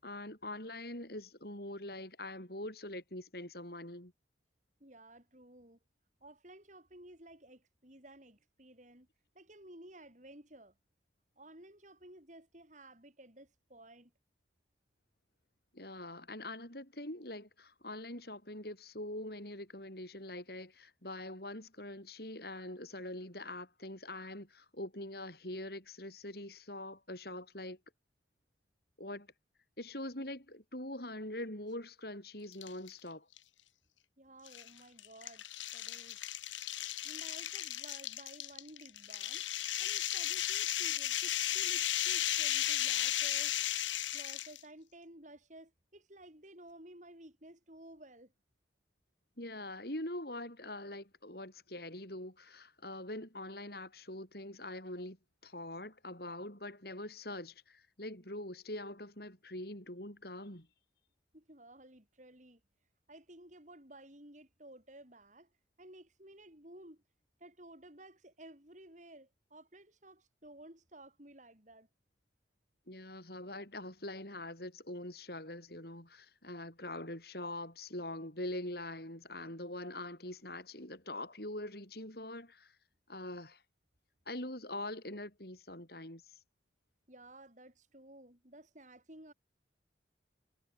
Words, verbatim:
And online is more like I am bored, so let me spend some money. Yeah, true. Offline shopping is like ex- is an experience, like a mini adventure. Online shopping is just a habit at this point. Yeah, and another thing, like online shopping gives so many recommendation. Like I buy one scrunchie and suddenly the app thinks I'm opening a hair accessory shop, a shops like what? It shows me like two hundred more scrunchies non-stop. Yeah, oh my god, that is. And I also buy, buy one lip balm and it suggests me fifty lipsticks, twenty glasses, glosses and ten blushes. It's like they know me my weakness too well. Yeah, you know what? Uh, like what's scary though, uh, when online apps show things I only thought about but never searched. Like, bro, stay out of my brain, don't come. Yeah, literally. I think about buying a tote bag and next minute boom, the tote bags everywhere. Offline shops don't stalk me like that. Yeah, but offline has its own struggles, you know, uh, crowded shops, long billing lines, and the one auntie snatching the top you were reaching for. Uh, I lose all inner peace sometimes. Yeah, that's true. The snatching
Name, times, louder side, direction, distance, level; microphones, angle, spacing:
voice 1, 0.0-4.1 15.7-27.8 29.0-29.3 29.8-33.3 49.4-55.2 55.4-60.7 72.9-82.8 83.1-83.6 84.3-86.2, left 1 dB, 55° left, 6.9 m, -43 dB
voice 2, 4.8-5.8 6.2-9.1 9.3-10.7 11.4-14.1 34.2-35.4 35.7-36.2 37.0-39.5 39.8-43.6 44.1-48.3 61.3-62.6 63.1-65.5 65.8-67.0 67.4-71.9 87.1-89.3, right 1 dB, 40° right, 6.0 m, -55 dB
sound 1, 32.5-32.9 33.4-33.5 34.5-44.6, left 13 dB, 85° left, 1.4 m, -35 dB
head